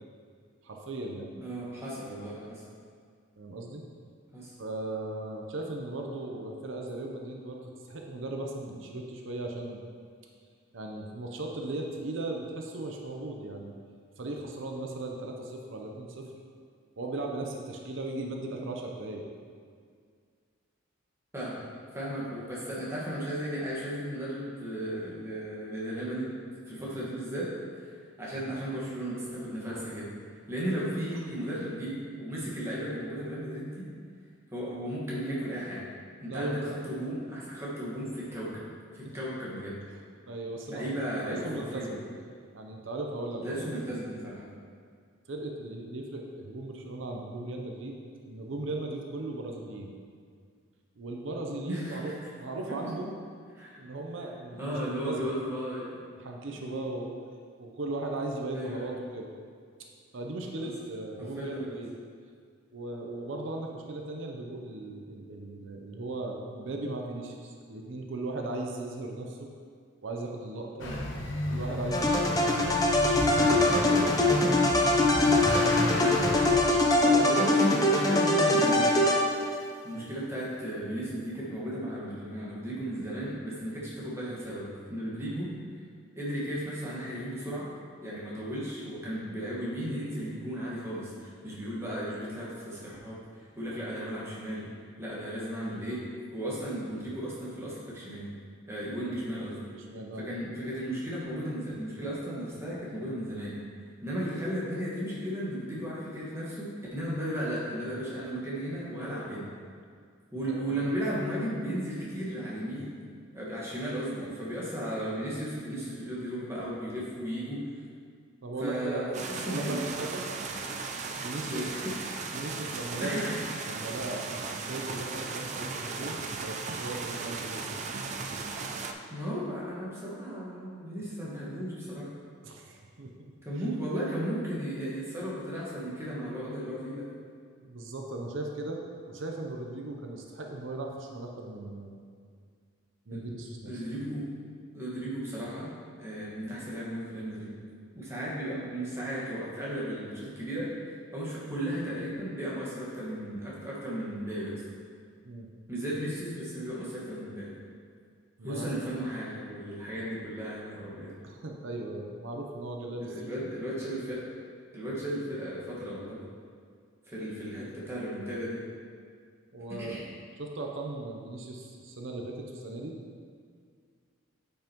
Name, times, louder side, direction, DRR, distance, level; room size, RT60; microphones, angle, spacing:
voice 1, 0.6-1.3 3.4-3.8 4.6-7.6 7.9-9.8 10.7-13.7 14.2-16.3 17.0-19.2 36.3-36.7 39.0-39.4 40.3-40.8 41.2-42.1 42.5-43.6 45.3-48.0 48.2-49.9 51.0-53.2 53.8-55.3 56.2-57.1 57.6-59.3 60.1-61.9 62.7-69.5 70.0-70.9 71.5-72.5 73.1-74.0 74.3-74.6 77.0-77.4 79.9-80.0 99.1-99.2 99.7-100.3 110.7-110.9 114.2-114.3 118.4-120.2 121.2-121.7 122.3-123.2 123.6-124.2 124.5-127.8 132.4-133.1 137.6-138.8 139.1-142.0 143.1-143.8 155.2-155.5 158.4-158.7 160.0-160.1 161.2-163.1 169.5-170.0 170.4-172.9, right 2 dB, 70° right, 1 dB, 0.7 m, -37 dB
voice 2, 1.4-2.6 4.3-4.5 21.3-21.6 21.9-26.4 26.7-27.9 28.2-30.1 30.5-33.8 34.5-35.8 36.2-38.7 38.9-39.8 40.7-41.9 43.4-44.5 51.6-52.1 52.7-52.9 53.5-53.8 54.6-56.0 56.6-56.8 58.5-58.9 60.6-60.7 61.2-61.8 70.8-71.0 75.9-76.1 77.1-78.9 79.8-85.5 86.1-87.7 88.0-94.7 95.0-96.0 96.3-98.3 98.7-99.6 100.1-103.6 104.0-109.5 110.3-112.9 113.3-117.6 118.6-119.9 121.5-122.1 122.7-123.4 129.1-132.1 133.4-137.1 143.1-143.2 143.7-144.3 144.7-145.7 146.0-147.6 147.9-154.6 155.7-157.5 158.4-161.1 163.0-164.2 164.7-166.2 167.1-168.6 169.7-170.0, equal, 15° right, -7 dB, 1.5 m, -35 dB
Motor vehicle (road) / Accelerating revving vroom, 70.8-76.7, left 1 dB, 75° left, 0.9 m, -33 dB
sound 1, 71.9-79.6, left 2 dB, 20° left, 0.6 m, -23 dB
sound 2, 119.1-128.9, right 4 dB, 35° right, 0.4 m, -36 dB
8.8 x 5.5 x 3.0 m, 2.1 s
head